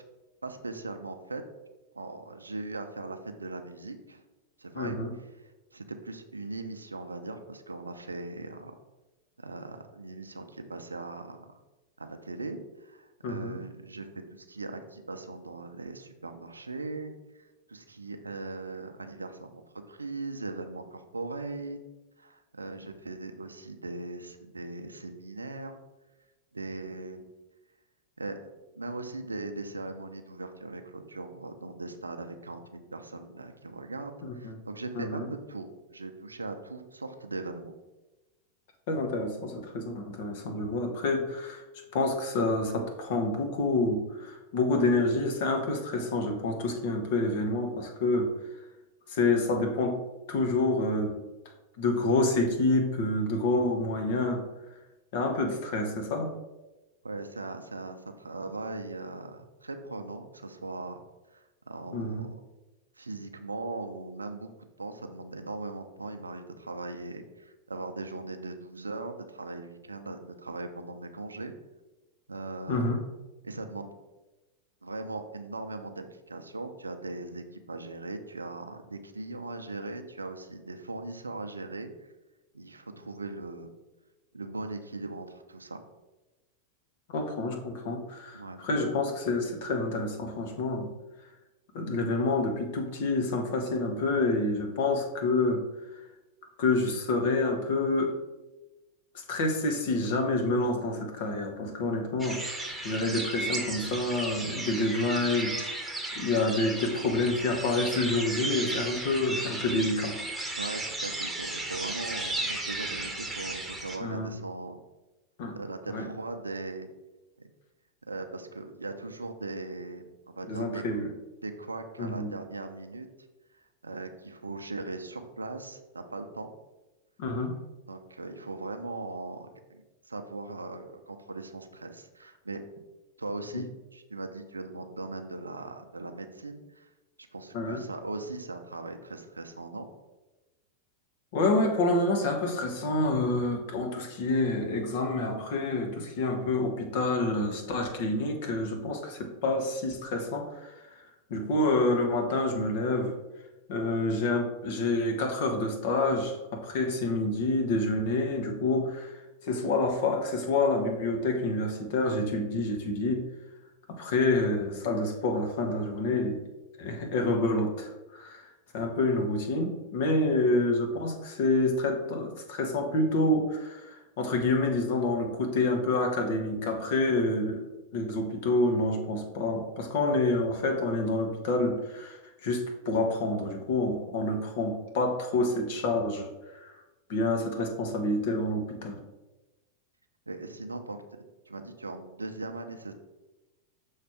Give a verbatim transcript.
pas spécialement fête. On- J'ai eu à faire la fête de la musique, c'est vrai. Mhm. C'était plus une émission, on va dire, parce qu'on a fait euh, euh, une émission qui est passée à, à la télé. Mhm. Euh, j'ai fait tout ce qui est activation dans les supermarchés, tout ce qui est euh, anniversaire d'entreprise, événements corporate. Euh, j'ai fait des- aussi des, des séminaires, des, euh, même aussi des, des cérémonies d'ouverture et clôture euh, dans des stades avec quarante mille personnes euh, qui regardent. Mhm. Donc j'ai fait un peu Mhm. de tout. J'ai touché à toutes sortes d'événements. Très intéressant, c'est très intéressant. Je vois. Après, je pense que ça, ça te prend beaucoup, beaucoup d'énergie. C'est un peu stressant, je pense, tout ce qui est un peu événement, parce que c'est, ça dépend toujours euh, de grosses équipes, euh, de gros moyens. Il y a un peu de stress, c'est ça? Ouais, c'est un, c'est un- c'est un travail euh, très prenant, que ce soit en- Mhm. physiquement ou même beaucoup de temps. Ça demande énormément de temps. Il m'arrive de travailler, d'avoir des journées de douze heures, de travailler le week-end, de travailler pendant mes congés. Euh, Mhm. et ça demande vraiment énormément d'implication. Tu as des équipes à gérer, tu as des clients à gérer, tu as aussi des fournisseurs à gérer. Il faut trouver le, le bon équilibre entre tout ça. Je comprends, je comprends. Ouais. Après, je pense que c'est c'est très intéressant, franchement. L'événement, depuis tout petit, ça me fascine un peu et je pense que, que je serais un peu stressé si jamais je me lance dans cette carrière. Parce qu'honnêtement, gérer des pressions comme ça, des deadlines, il y a des, des problèmes qui apparaissent le jour J et c'est un peu, c'est un peu délicat. Ouais, c'est, il faut vraiment maîtriser les équipes et savoir Ouais, descendre ouais, euh, la tête ouais. froide et, et, euh, parce qu'il y a toujours des, on va Des dire des, imprévus. des couacs à la Mhm. dernière minute euh, qu'il faut gérer sur place. T'as pas le temps. Mhm. Donc, euh, il faut vraiment savoir euh, contrôler son stress. Mais toi aussi, tu, tu m'as dit que tu es dans le domaine de la, de la médecine. Je pense que Ouais. ça aussi, c'est un travail très stressant, non? Ouais, ouais, pour le moment, c'est un peu stressant euh, dans tout ce qui est examen, mais après, tout ce qui est un peu hôpital, euh, stage clinique, euh, je pense que c'est pas si stressant. Du coup, euh, le matin, je me lève, euh, j'ai un- j'ai quatre heures de stage, après c'est midi, déjeuner, du coup, c'est soit la fac, c'est soit la bibliothèque universitaire, j'étudie, j'étudie. Après, euh, salle de sport à la fin de la journée et, et rebelote. C'est un peu une routine, mais euh, je pense que c'est stre- stressant plutôt, entre guillemets, disons, dans le côté un peu académique. Après, euh, les hôpitaux, non, je pense pas. Parce qu'on est, en fait, on est dans l'hôpital juste pour apprendre. Du coup, on, on ne prend pas trop cette charge, bien cette responsabilité dans l'hôpital. Et, et sinon, donc, t- tu m'as dit que tu es en deuxième année, c'est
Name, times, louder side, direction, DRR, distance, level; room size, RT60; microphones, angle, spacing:
voice 1, 0.4-1.4 1.9-4.2 4.6-8.7 9.4-11.6 12.0-17.1 17.4-21.8 22.2-25.7 26.5-27.3 28.2-28.3 28.8-37.7 57.0-61.0 61.3-62.3 63.0-64.5 64.8-71.5 72.3-72.8 73.4-73.9 74.8-82.1 82.5-83.7 84.3-85.8 88.3-88.6 110.6-114.8 115.5-116.9 117.4-117.5 118.1-120.8 121.4-123.1 123.5-126.5 127.9-132.6 133.2-136.9 137.3-139.9 190.3-191.0 191.5-192.9, right 3 dB, 90° right, 7 dB, 0.6 m, -39 dB
voice 2, 4.7-5.1 13.2-13.6 34.2-34.6 35.0-35.3 38.9-41.6 41.9-48.3 49.1-50.0 50.3-51.2 51.8-54.5 55.1-56.3 61.9-62.3 72.7-73.0 87.1-90.9 91.7-95.7 96.6-98.2 99.3-105.7 106.1-110.2 114.0-114.4 115.4-115.6 115.9-116.1 120.5-121.1 122.0-122.3 127.2-127.6 133.5-133.6 137.5-137.8 141.3-150.7 151.3-153.1 153.7-163.3 163.9-166.4 166.8-168.4 168.7-177.6 177.9-186.3 186.6-186.7 187.1-189.0, left 2 dB, 60° left, 3 dB, 1.3 m, -28 dB
sound 1, 102.2-114.0, right 2 dB, 5° right, 1.1 m, -35 dB
6.5 x 3.3 x 5.9 m, 1.1 s
figure-of-eight pair, 95°, 0 cm